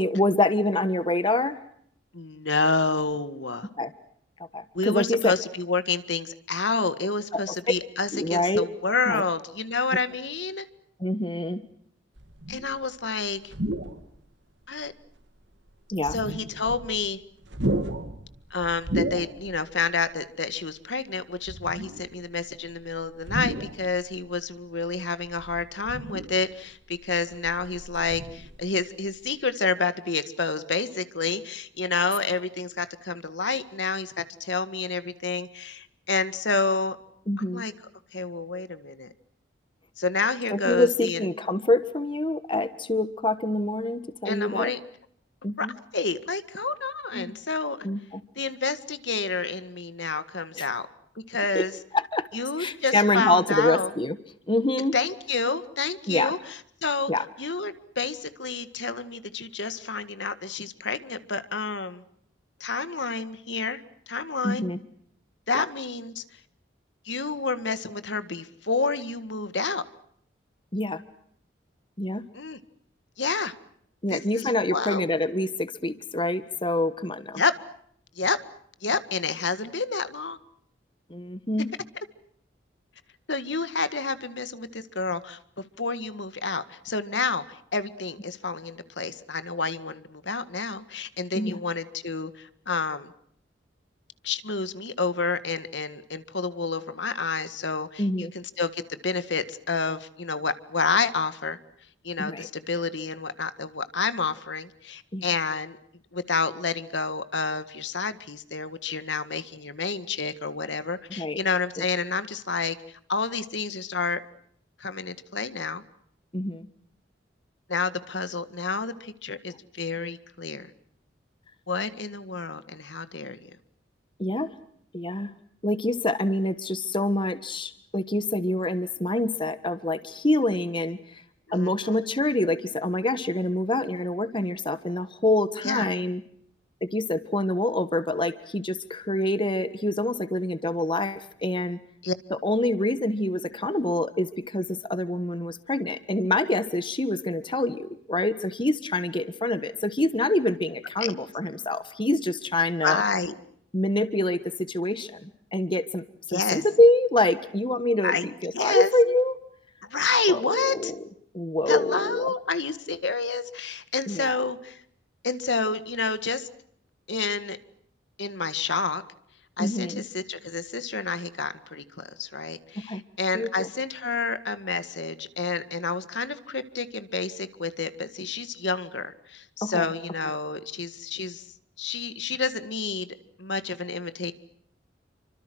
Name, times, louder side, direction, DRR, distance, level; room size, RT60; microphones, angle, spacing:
voice 1, 0.0-1.6 3.8-3.9 4.5-5.3 7.3-7.6 8.1-8.7 9.1-9.2 11.0-11.6 15.9-16.2 37.3-37.6 40.5-44.7 45.4-45.7 47.1-47.3 47.8-48.2 50.6-50.7 51.5-51.6 51.9-52.3 52.6-54.2 54.5-54.9 56.1-56.3 57.1-57.2 64.4-64.8 65.5-65.6 70.7-71.0 72.0-72.2 74.0-77.4 81.1-81.7 91.3-91.6 98.0-98.3 102.2-102.5 105.1-105.2 111.2-111.4 116.3-116.7 124.2-124.5 124.9-125.3 125.6-131.2 131.5-136.2 136.8-141.8 142.3-153.0 153.7-156.0 156.3-158.2 158.4-159.3 160.3-161.0 161.3-162.3 164.1-164.3 169.6-170.0 172.9-173.0 173.3-173.7 179.6-179.9, left 2 dB, 25° left, 13 dB, 1.4 m, -26 dB
voice 2, 2.1-3.7 4.7-10.6 12.5-13.5 14.7-14.9 16.1-17.2 18.5-37.0 37.5-37.7 38.1-39.1 40.0-41.2 44.2-44.8 45.6-45.7 45.9-47.9 48.3-50.8 51.3-51.7 52.3-53.9 54.9-57.1 57.4-62.0 62.6-64.7 65.5-66.2 67.0-69.8 72.3-72.6 73.2-73.5 74.1-75.1 77.4-77.5 78.1-78.4 78.8-80.4 83.3-85.4 85.8-93.1 94.2-101.6 102.0-105.8 106.1-114.2 114.8-115.8 117.7-120.7 121.7-123.4 131.5-132.0 135.6-135.9 142.0-142.1 151.0-151.1 152.8-153.3 156.3-156.6 158.0-158.2 158.5-158.9 159.9-160.9 161.7-164.8 165.2-166.5 167.1-167.6 168.2-169.0 169.6-181.4 181.8-184.3, left 4 dB, 80° left, 13 dB, 1.8 m, -29 dB
sound 1, 12.2-12.8 13.4-14.2 14.8-14.9 15.9-17.1 17.4-19.7 20.0-20.1 21.4-22.2 23.2-24.1 25.2-26.6 27.0-28.8 29.1-29.3, right 1 dB, 80° right, 2.6 m, -33 dB
29.5 x 25.5 x 6.2 m, 0.66 s
head